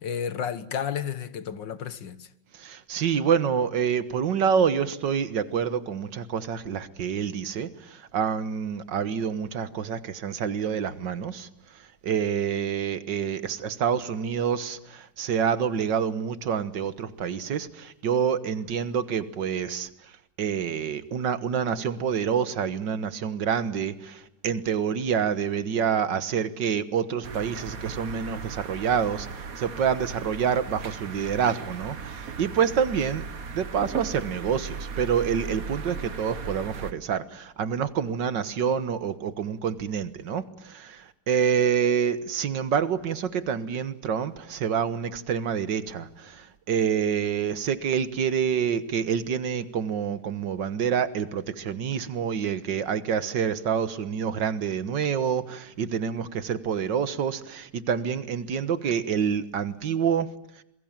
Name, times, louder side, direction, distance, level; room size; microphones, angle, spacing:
voice 1, 0.0-2.3, left 8 dB, 75° left, 2.0 m, -32 dB
voice 2, 2.5-11.5 12.0-19.9 20.4-33.3 33.6-60.3, right 7 dB, 75° right, 2.0 m, -27 dB
sound 1, 27.2-36.9, right 5 dB, 50° right, 1.9 m, -37 dB
27.0 x 22.5 x 8.9 m
omnidirectional pair, 2.0 m